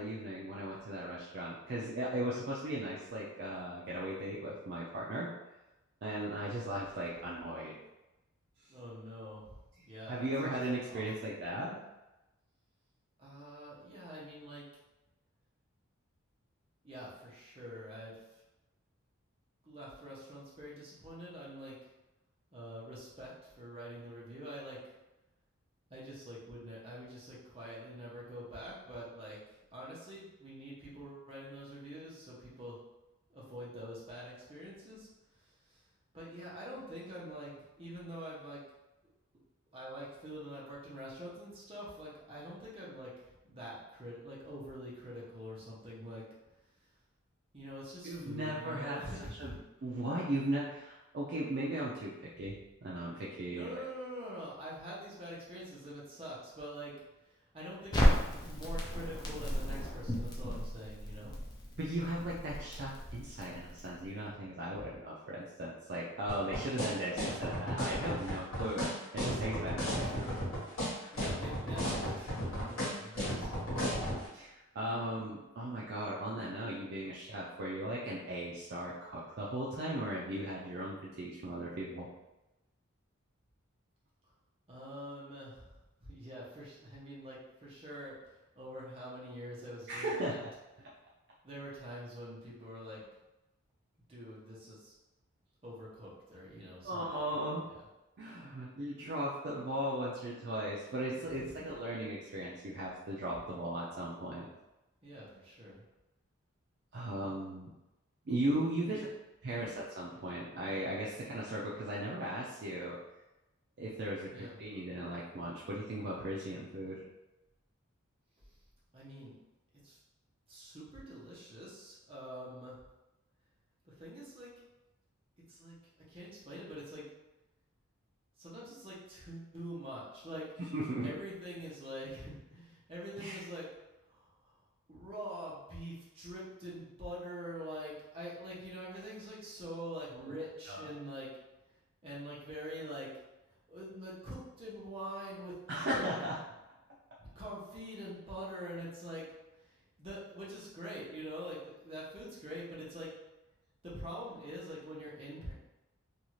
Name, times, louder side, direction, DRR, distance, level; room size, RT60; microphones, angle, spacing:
voice 1, 0.0-5.3 6.0-7.7 10.1-11.8 48.0-49.0 49.4-49.6 49.8-52.5 52.8-53.8 61.8-68.9 69.1-70.2 74.3-82.1 89.9-90.5 96.8-97.6 98.2-104.5 106.9-107.7 108.3-109.1 109.4-113.0 113.8-117.0 130.7-131.1 133.2-133.4 140.7-140.8 145.7-146.4, right 1 dB, 50° right, -5 dB, 0.4 m, -37 dB
voice 2, 8.7-10.6 10.9-11.3 13.2-14.7 16.8-18.4 19.6-21.9 22.5-25.0 25.9-32.8 33.3-35.1 35.4-35.8 36.1-38.6 39.7-46.2 47.5-49.6 53.5-56.9 57.2-61.4 64.7-64.9 69.5-69.7 70.0-70.5 71.1-73.9 84.7-85.7 86.0-90.4 91.4-93.1 94.1-94.9 95.6-97.2 97.6-97.8 101.1-101.5 105.0-105.8 108.7-109.1 109.5-109.7 114.2-114.6 118.9-119.3 119.8-120.0 120.5-122.8 123.8-124.5 125.5-125.8 126.1-127.0 128.4-130.5 131.0-133.7 134.1-134.5 134.9-141.3 142.0-143.1 143.7-146.1 147.2-149.2 149.6-153.1 153.8-155.5, equal, 25° right, -6 dB, 0.8 m, -46 dB
Crackle, 57.9-64.1, equal, 20° left, 0.4 m, -34 dB
sound 1, 66.3-74.2, equal, 65° left, 1.1 m, -34 dB
2.7 x 2.4 x 3.0 m, 0.99 s
head